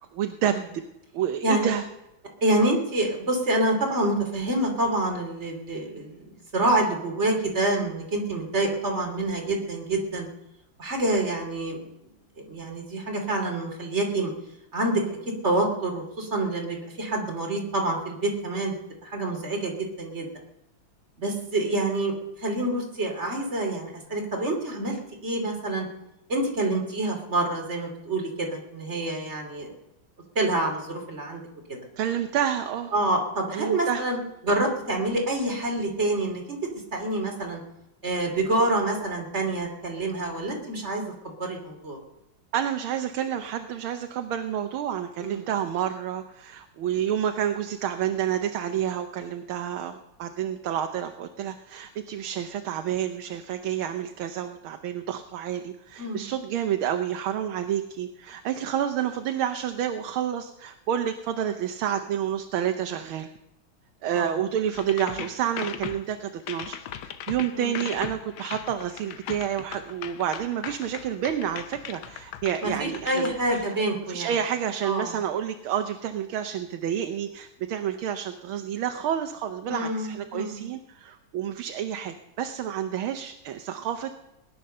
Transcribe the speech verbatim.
وتدبدب، وإيه ده! يعني يعني أنتِ بُصّي أنا طبعًا متفهمة طبعًا ال ال الصراع اللي جواكِ ده، إنِّك أنتِ متضايقة طبعًا منها جدًا، جدًا، وحاجة يعني يعني دي حاجة فعلًا مخلّياكِ م عندِك أكيد توتر، وخصوصًا لمّا يبقى في حد مريض طبعًا في البيت كمان، دي بتبقى حاجة مزعجة جدًا، جدًا. بس يعني خلّيني بُصّي عايزة يعني أسألِك طَب أنتِ عملتِ إيه مثلًا، أنتِ كلمتيها في مرّة زي ما بتقولي كده، إن هي يعني قُلتِ لها على الظروف اللي عندِك وكده. كلمتها آه، آه، طب هل كلمتها. مثلًا جرّبتِ تعملي أي حل تاني إنِّك أنتِ تستعيني مثلًا آآ بجارة مثلًا تانية تكلمها والّا أنتِ مش عايزة تكبّري الموضوع؟ أنا مش عايزة أكلم حد، مش عايزة أكبّر الموضوع، أنا إمم، كلمتها مرّة، ويوم ما كان جوزي تعبان ده ناديت عليها وكلمتها، وبعدين طلعت لها فقُلت لها: "أنتِ مش شايفاه تعبان وشايفاه جاي يعمل كذا وتعبان وضغطه عالي، إمم، الصوت جامد أوي، حرام عليكِ." قالت لي: "خلاص ده أنا فاضل لي عشر دقايق وأخلّص." باقول لِك فضلت للساعة اتنين ونص، تلاتة شغالة. آآ آه، وتقول لي فاضل لي عشر الساعة أنا ما كلمتها كانت اتناشر. يوم إمم، تاني أنا كنت حاطة الغسيل بتاعي وح وبعدين ما فيش مشاكل بيننا على فكرة، هي ما فيش يعني إحنا أي بنتكلم حاجة ما بينكم فيش أي يعني، حاجة عشان آه، مثلًا أقول لِك آه دي بتعمل كده عشان تضايقني، بتعمل كده عشان تغيظني، لا خالص، خالص، بالعكس إحنا إمم، إمم، كويسين وما فيش أي حاجة، بس ما عندهاش آآ ثقافة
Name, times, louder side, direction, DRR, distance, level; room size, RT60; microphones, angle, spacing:
voice 1, 0.1-0.6 1.1-1.8 32.0-32.9 33.5-34.1 42.5-63.3 64.0-73.6 74.1-84.2, right 9 dB, 90° right, 7 dB, 1.7 m, -29 dB
voice 2, 2.4-10.3 10.8-11.9 12.4-14.3 14.7-15.0 15.4-18.7 19.0-20.3 21.2-22.1 22.4-25.0 25.2-25.9 26.3-29.7 30.3-31.4 31.7-31.8 32.9-34.2 34.4-36.6 36.9-37.6 38.0-41.1 41.4-42.0 45.2-45.4 56.0-56.3 64.1-64.3 67.5-67.8 72.6-74.3 74.8-75.2 79.7-80.6, right 2 dB, 30° right, 2 dB, 3.2 m, -27 dB
sound 1, 64.7-73.6, left 10 dB, 80° left, 1.6 m, -39 dB
19.5 x 10.5 x 6.6 m, 0.89 s
omnidirectional pair, 2.2 m